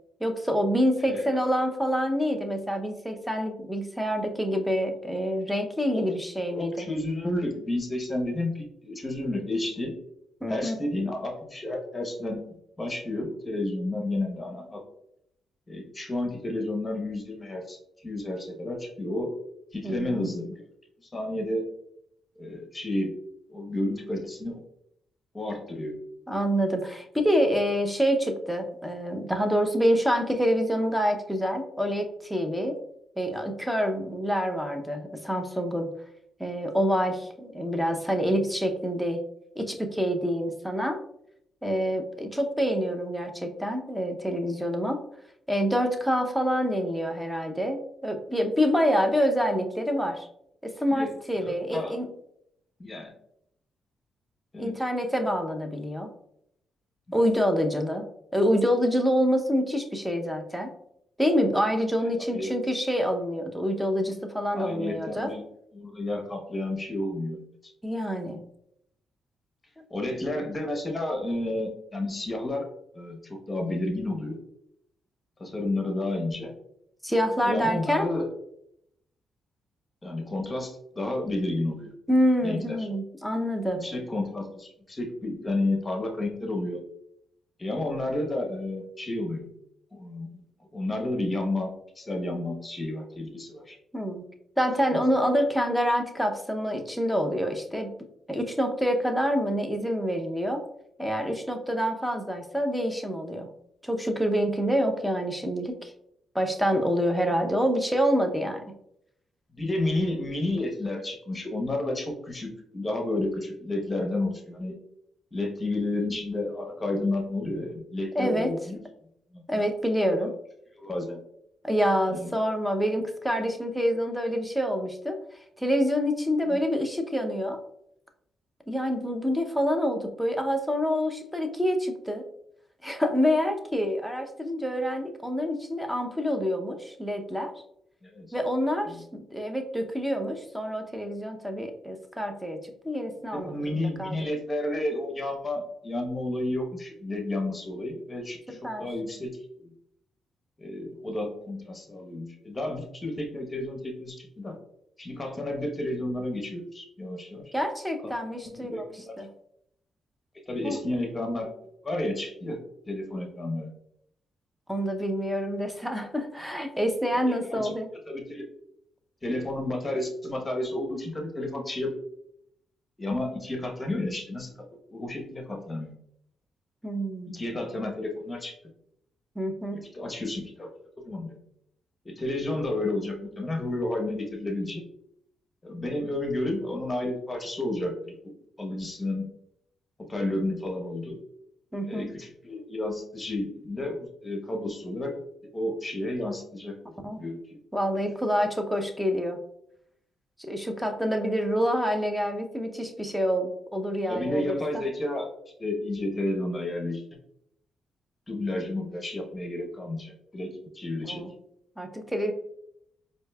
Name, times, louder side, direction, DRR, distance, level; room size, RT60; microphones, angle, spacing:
voice 1, 0.2-6.9 10.4-10.8 19.8-20.3 26.3-32.8 33.2-35.9 36.4-39.2 39.6-41.0 41.6-45.0 45.5-50.3 50.6-52.1 54.6-56.1 57.1-60.7 61.2-65.3 67.8-68.4 77.0-78.1 82.1-83.9 93.9-94.2 94.6-97.9 98.3-100.6 101.0-103.5 103.8-105.9 106.3-108.7 118.2-118.5 119.5-120.3 121.6-125.2 125.6-127.6 128.7-132.2 132.8-137.5 138.3-139.0 139.3-144.2 148.6-148.9 157.5-159.3 160.6-160.8 164.7-167.9 176.8-177.4 179.4-179.8 191.7-192.1 197.0-197.2 197.7-199.4 200.4-204.8 211.0-211.3 211.8-212.3, equal, ahead, 5 dB, 0.6 m, -27 dB
voice 2, 1.1-1.4 5.9-6.0 6.5-9.9 10.5-12.4 12.8-14.8 15.7-17.8 18.0-19.3 19.7-20.5 21.1-21.6 22.4-23.1 23.5-24.6 25.3-26.0 50.9-51.1 51.4-52.0 52.8-53.1 54.5-54.7 62.2-62.5 64.6-65.4 65.7-67.4 67.6-67.7 69.9-72.7 72.9-74.4 75.4-76.5 77.4-78.3 80.0-81.9 82.4-82.8 83.7-86.8 87.6-89.5 89.9-90.3 90.7-91.7 92.0-93.8 107.2-107.4 109.6-114.7 115.3-118.8 119.3-119.6 120.8-121.2 122.1-122.3 126.5-126.6 138.0-138.3 138.9-139.0 143.3-149.3 149.6-149.7 150.6-154.6 155.0-157.5 158.4-159.2 160.5-161.5 161.8-162.6 162.9-163.7 167.3-167.7 168.1-168.5 169.2-171.9 173.0-174.5 174.9-175.9 177.3-178.5 179.7-180.7 181.0-181.4 182.0-184.8 185.6-188.3 188.6-189.3 190.1-191.2 191.8-195.1 195.5-196.7 197.2-197.4 204.1-205.3 205.6-207.0 208.3-211.2, left 1 dB, 25° left, 3 dB, 1.0 m, -31 dB
4.4 x 2.7 x 2.3 m, 0.74 s
supercardioid pair, 60°, 0 cm